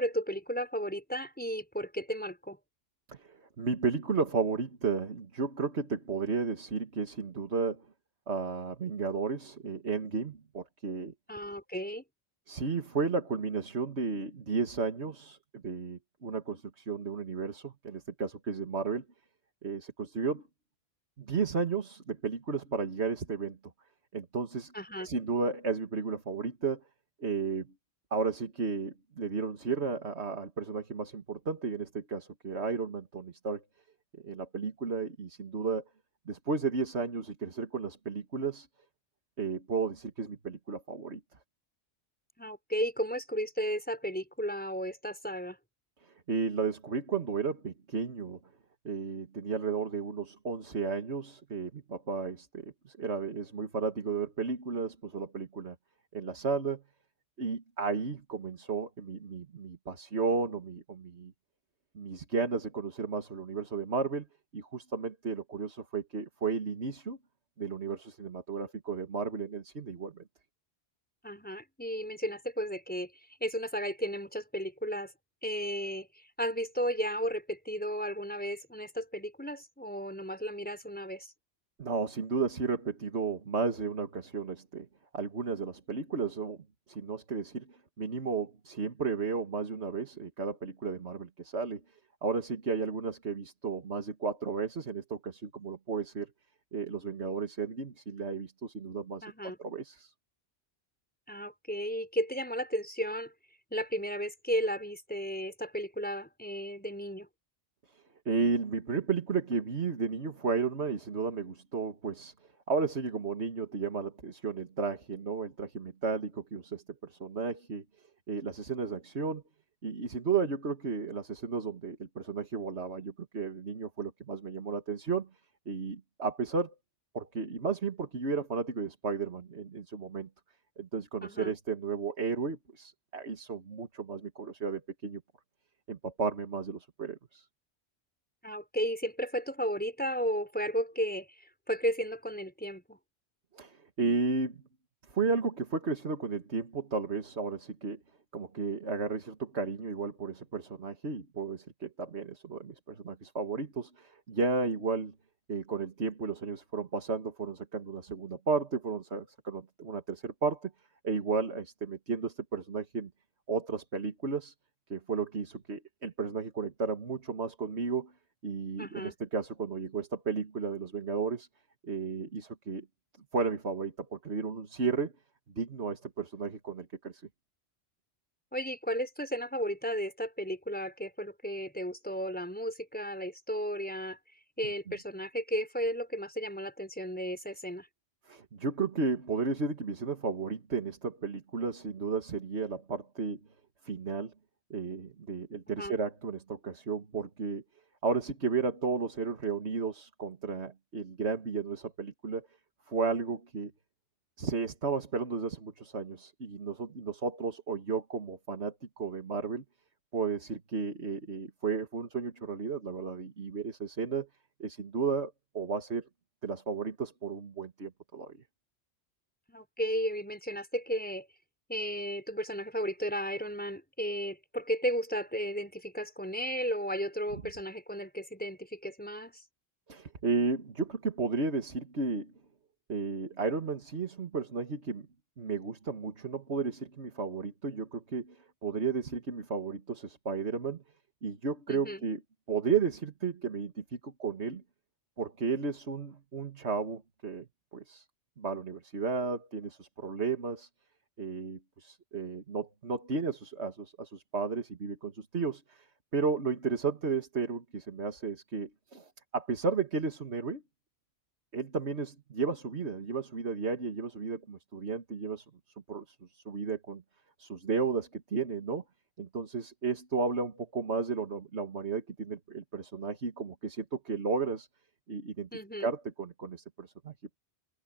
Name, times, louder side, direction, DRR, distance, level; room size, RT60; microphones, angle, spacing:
voice 1, 0.0-2.6 11.3-12.0 24.7-25.1 42.4-45.6 71.2-73.1 73.4-75.1 75.4-76.1 76.4-81.3 99.2-99.6 101.3-103.3 103.7-107.3 131.2-131.5 138.4-141.3 141.7-143.0 168.8-169.1 178.5-184.2 184.6-187.9 195.7-196.0 219.5-221.3 221.7-229.4 241.7-242.0 275.5-275.9, equal, 10° left, 5.4 m, -34 dB
voice 2, 3.1-7.9 8.3-11.1 12.5-19.0 19.6-20.4 21.2-23.6 24.1-24.7 25.0-26.8 27.2-27.7 28.1-33.6 34.2-35.8 36.3-38.7 39.4-41.2 46.3-48.4 48.8-55.8 56.1-56.8 57.4-61.3 61.9-64.3 64.5-67.2 67.6-70.2 81.8-84.9 85.1-86.6 86.9-91.8 92.2-96.3 96.7-100.1 108.3-112.3 112.7-117.8 118.3-119.4 119.8-125.3 125.7-126.7 127.1-130.3 130.8-135.2 135.9-137.5 143.5-144.6 145.1-148.0 148.3-155.1 155.5-160.7 161.0-163.1 163.5-164.5 164.9-168.1 168.4-171.5 171.8-172.9 173.3-175.1 175.6-177.2 188.3-193.4 193.8-194.3 194.7-197.6 198.0-202.5 202.9-203.7 204.4-209.6 210.1-214.3 214.6-216.1 216.4-218.3 227.3-227.4 229.9-232.3 232.9-235.1 235.4-240.8 241.2-242.2 242.5-244.6 245.2-247.5 247.7-248.0 248.4-250.7 251.2-255.9 256.1-260.6 261.5-265.4 265.9-267.0 267.4-268.8 269.2-274.7 275.1-275.5 275.8-277.4, right 5 dB, 80° right, 2.1 m, -33 dB
open air
omnidirectional pair, 1.1 m